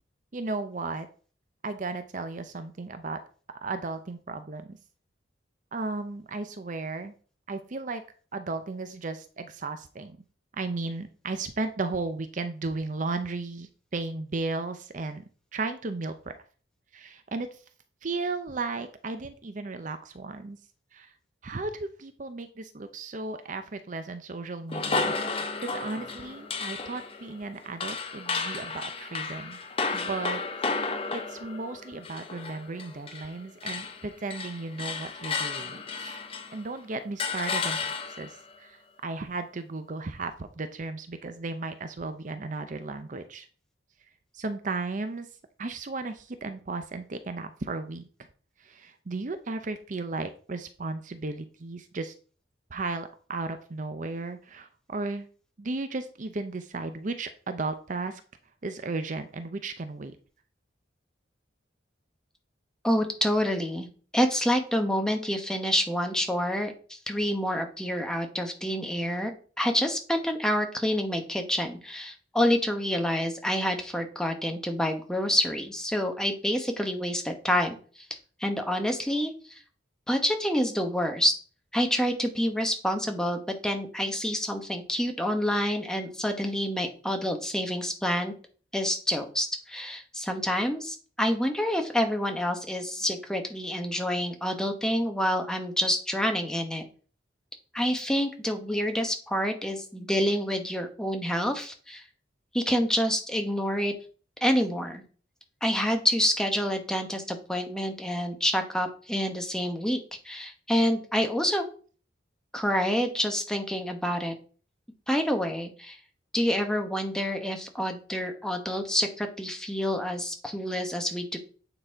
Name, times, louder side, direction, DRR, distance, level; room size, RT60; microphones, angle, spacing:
voice 1, 0.3-1.1 1.6-3.2 3.6-4.8 5.7-7.1 7.5-8.0 8.3-10.2 10.6-15.2 15.5-16.1 16.9-17.6 18.0-20.6 20.9-21.1 21.4-29.6 29.9-36.2 36.5-43.5 44.3-45.3 45.6-48.1 48.6-52.1 52.7-55.3 55.6-58.2 58.6-60.2, right 3 dB, 40° right, 9 dB, 0.6 m, -35 dB
sound 1, 24.7-33.3 33.6-36.7 37.2-38.4, left 4 dB, 30° left, 0.8 m, -33 dB
voice 2, 62.8-63.9 64.1-69.3 69.6-78.1 78.4-79.6 80.1-81.4 81.7-88.3 88.7-96.8 97.7-102.0 102.5-103.9 104.4-105.0 105.6-110.0 110.2-111.7 112.5-114.3 115.1-116.0 116.3-121.4, equal, 5° left, 4 dB, 1.0 m, -27 dB
8.8 x 4.1 x 4.5 m, 0.41 s
head